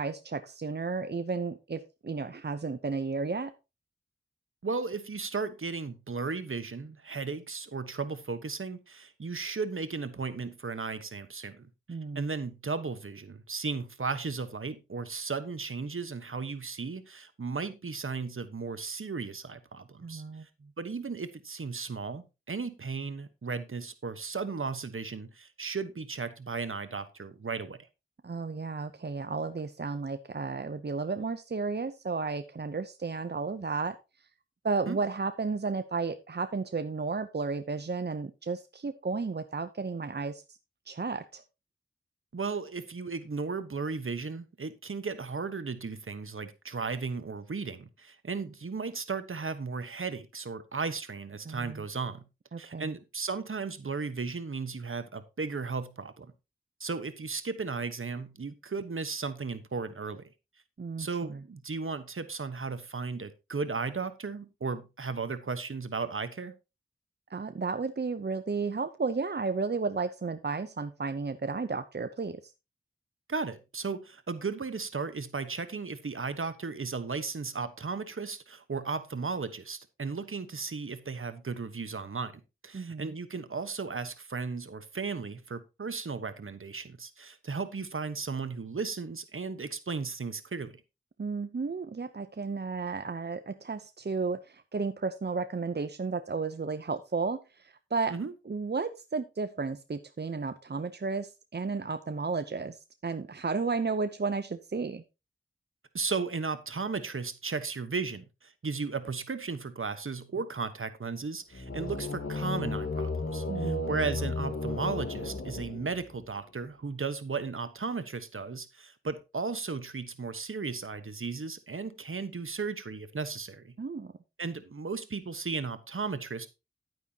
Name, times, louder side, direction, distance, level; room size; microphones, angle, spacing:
voice 1, 0.0-3.5 11.9-12.3 20.0-20.4 28.2-33.9 34.6-40.4 40.9-41.4 51.5-51.8 52.5-53.0 60.8-61.4 67.3-72.4 82.7-83.1 91.2-98.1 98.5-105.0 113.5-113.9 123.8-124.1, right 4 dB, 50° right, 0.7 m, -33 dB
voice 2, 4.6-11.7 12.1-20.2 20.8-27.9 34.9-35.0 42.3-52.2 52.6-56.3 56.8-60.2 61.0-66.5 73.3-90.8 98.1-98.3 105.9-123.7 124.4-126.5, right 4 dB, 75° right, 1.2 m, -35 dB
sound 1, 111.5-116.2, left 2 dB, 90° left, 2.5 m, -34 dB
11.0 x 9.4 x 2.9 m
wide cardioid pair, 60°, 21 cm